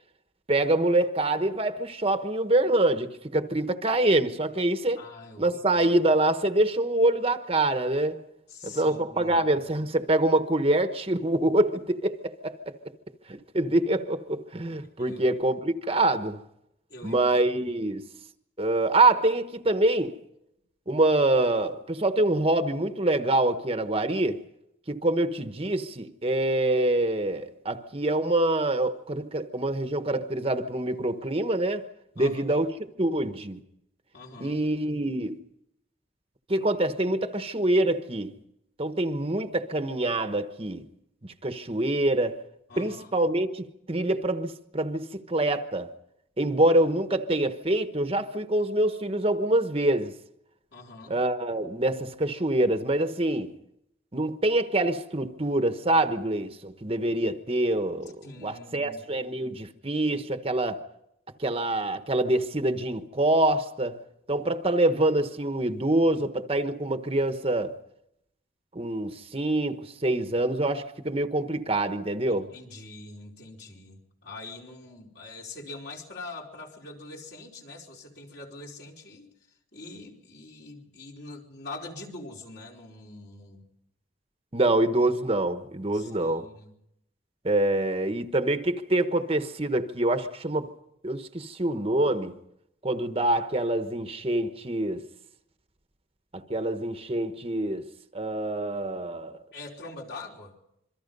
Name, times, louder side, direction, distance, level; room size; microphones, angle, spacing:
voice 1, 0.5-5.0 5.4-8.2 8.6-12.8 13.3-16.4 17.0-18.1 18.6-20.2 20.9-24.4 24.9-31.9 32.2-32.7 33.0-33.6 34.4-35.4 36.5-38.4 38.8-40.8 41.2-42.4 42.8-45.9 46.4-50.1 51.1-53.6 54.1-60.9 61.4-64.0 64.3-67.8 68.7-72.5 84.5-86.5 87.4-90.7 91.0-92.3 92.8-95.0 96.3-97.9 98.1-99.4, right 1 dB, 30° right, 1.1 m, -25 dB
voice 2, 5.0-5.6 8.5-9.4 15.0-15.2 16.9-17.4 32.2-32.6 34.1-34.6 42.7-43.1 50.7-51.1 58.2-59.0 72.3-79.3 79.7-83.6 85.9-86.7 99.5-100.5, left 2 dB, 60° left, 4.7 m, -43 dB
26.5 x 23.5 x 5.4 m
head